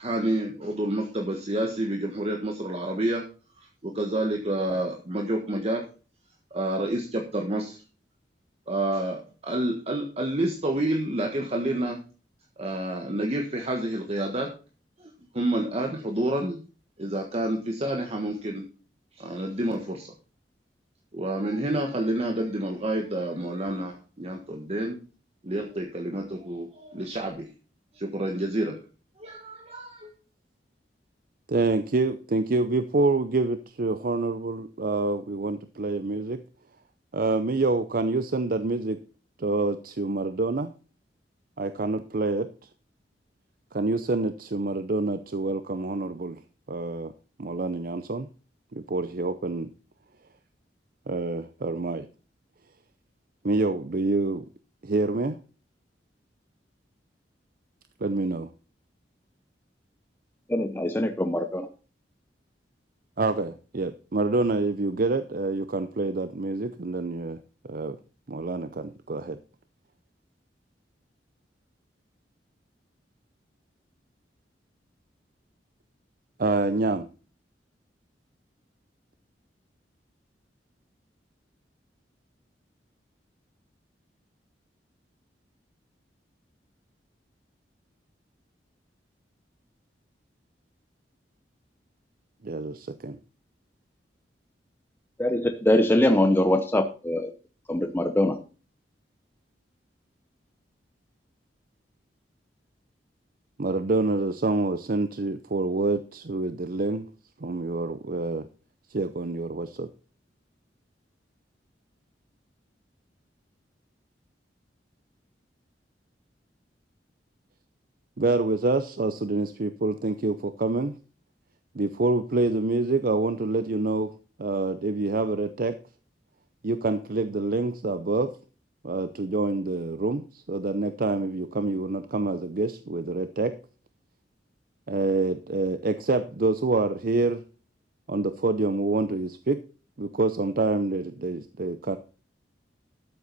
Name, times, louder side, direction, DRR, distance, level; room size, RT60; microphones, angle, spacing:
voice 1, 0.0-3.3 3.6-5.8 6.5-7.8 8.7-12.0 12.6-14.5 15.0-16.6 17.0-18.6 19.2-20.1 21.1-25.0 25.4-27.5 27.9-28.8 29.2-30.1, right 1 dB, 35° right, 3 dB, 1.5 m, -29 dB
voice 2, 31.5-36.4 37.1-39.0 39.4-40.7 41.6-42.5 43.7-46.4 46.7-47.1 47.4-48.3 48.7-49.7 51.1-52.1 53.4-54.5 54.8-55.4 58.0-58.5 63.2-67.4 67.6-68.0 68.3-69.4 76.4-77.1 92.4-93.2 103.6-107.1 107.4-108.5 108.9-109.9 118.2-121.0 121.7-124.1 124.4-125.8 126.6-128.3 128.8-133.5 134.9-137.4 138.1-139.6 140.0-142.0, right 3 dB, 55° right, 11 dB, 0.6 m, -27 dB
voice 3, 60.5-61.7 95.2-97.3 97.7-98.4, left 1 dB, 10° left, 7 dB, 0.8 m, -23 dB
12.5 x 7.8 x 4.1 m, 0.36 s
head